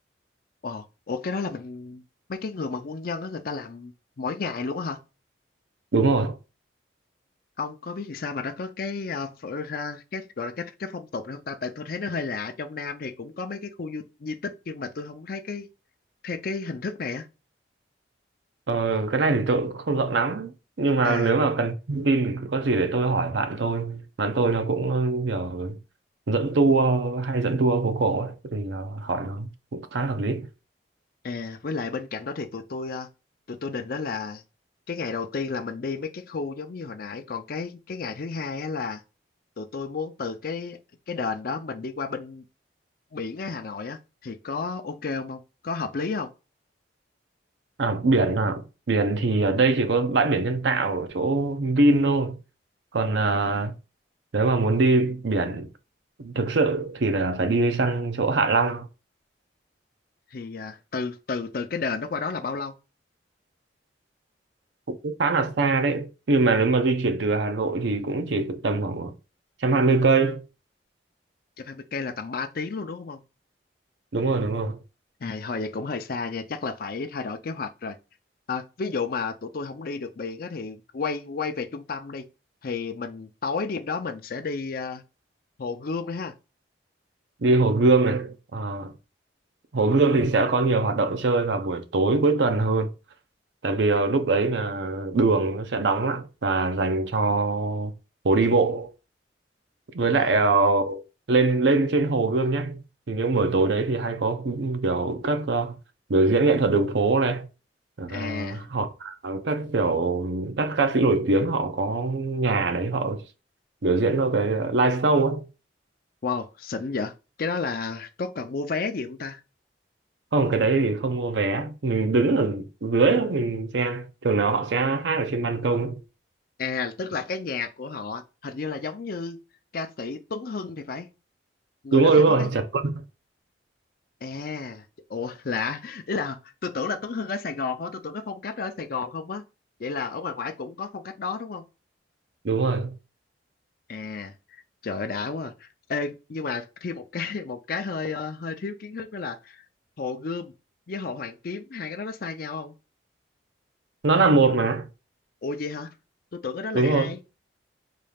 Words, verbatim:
Ờ, ủa cái đó là mình mấy cái người mà quân nhân á người ta làm mỗi ngày luôn á hả? Đúng rồi. Ông có biết vì sao mà nó có cái ờ, ph- ra- cái gọi là cái cái phong tục này không ta? Tại tôi thấy nó hơi lạ, trong Nam thì cũng có mấy cái khu du, di tích nhưng mà tôi không thấy cái theo cái hình thức này á. Ờ, cái này thì tôi cũng không rõ lắm, nhưng mà nếu À, mà cần thông tin thì có gì để tôi hỏi bạn tôi. Bạn tôi nó cũng ờ, kiểu dẫn tour, hay dẫn tour phố cổ ấy, thì ờ, hỏi nó cũng khá hợp lý. à với lại bên cạnh đó thì tụi tôi ờ, tụi tôi định đó là cái ngày đầu tiên là mình đi mấy cái khu giống như hồi nãy, còn cái cái ngày thứ hai á là tụi tôi muốn từ cái cái đền đó mình đi qua bên biển ở Hà Nội á, thì có ok không không? Có hợp lý không? À, biển à? Biển thì ở đây chỉ có bãi biển nhân tạo ở chỗ Vin thôi. Còn à, nếu mà muốn đi biển thực sự thì là phải đi sang chỗ Hạ Long. Thì à, từ từ từ cái đền đó qua đó là bao lâu? Cũng khá là xa đấy, nhưng mà nếu mà di chuyển từ Hà Nội thì cũng chỉ tầm khoảng một trăm hai mươi cây. một trăm hai mươi cây là tầm ba tiếng luôn đúng không? Đúng rồi, đúng rồi. À thôi vậy cũng hơi xa nha, chắc là phải thay đổi kế hoạch rồi. À, ví dụ mà tụi tôi không đi được biển á, thì quay quay về trung tâm đi, thì mình tối đêm đó mình sẽ đi à, Hồ Gươm đấy ha. Đi Hồ Gươm này. Ờ, Hồ Gươm thì sẽ có nhiều hoạt động chơi vào buổi tối cuối tuần hơn, tại vì ờ, lúc đấy là đường nó sẽ đóng lại và dành cho phố đi bộ. Với lại ờ, lên lên trên Hồ Gươm nhé, thì những buổi tối đấy thì hay có kiểu các ờ, biểu diễn nghệ thuật đường phố này. Ờ, À, hoặc là các kiểu các ca sĩ nổi tiếng họ có nhà đấy, họ biểu diễn cho cái live show ấy. wow, xịn vậy. Cái đó là có cần mua vé gì không ta? Không, cái đấy thì không mua vé, mình đứng ở dưới mình xem, thường nào họ sẽ hát ở trên ban công ấy. À, tức là cái nhạc của họ hình như là giống như ca sĩ Tuấn Hưng thì phải, người Đúng rồi, nổi tiếng đúng lúc rồi, đấy. chật con. À, ủa lạ, ý là tôi tưởng là Tuấn Hưng ở Sài Gòn thôi, tôi tưởng cái phong cách đó ở Sài Gòn không á. Vậy là ở ngoài ngoại cũng có phong cách đó đúng không? Đúng rồi. À, trời ơi đã quá à. Ê, nhưng mà thêm một cái một cái hơi ờ, hơi thiếu kiến thức đó là Hồ Gươm với Hồ Hoàn Kiếm, hai cái đó nó xa nhau không? Nó là một mà. Ủa vậy hả? Tôi tưởng cái đó là Đúng rồi. hai.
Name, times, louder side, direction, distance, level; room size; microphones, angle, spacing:
voice 1, 0.6-2.0 2.3-5.0 7.6-15.7 16.2-17.3 21.0-21.3 31.2-33.1 33.5-34.4 34.9-39.0 39.6-40.8 41.1-42.4 43.1-46.3 60.3-62.8 71.6-73.2 75.2-78.0 78.5-82.3 82.6-85.0 85.6-86.3 100.1-100.4 108.1-108.7 116.2-117.1 117.4-119.4 126.6-129.4 129.7-131.1 131.8-132.5 134.2-134.8 135.1-139.4 139.8-141.6 143.9-149.6 150.0-150.5 150.9-152.8 155.4-155.9 156.3-157.2, left 4 dB, 55° left, 0.5 m, -32 dB
voice 2, 5.9-6.4 18.7-20.5 20.8-25.8 26.3-30.5 47.8-52.4 52.9-53.7 54.3-55.7 56.2-58.9 64.9-69.1 69.6-70.4 74.1-74.8 87.4-88.9 89.7-92.9 93.6-97.9 98.2-98.9 99.9-101.0 101.3-105.8 106.1-107.5 108.0-113.2 113.8-115.5 120.3-126.0 131.9-132.6 132.9-133.0 142.4-143.0 154.0-154.9 156.7-157.2, right 3 dB, 75° right, 0.6 m, -23 dB
4.1 x 2.4 x 3.3 m
head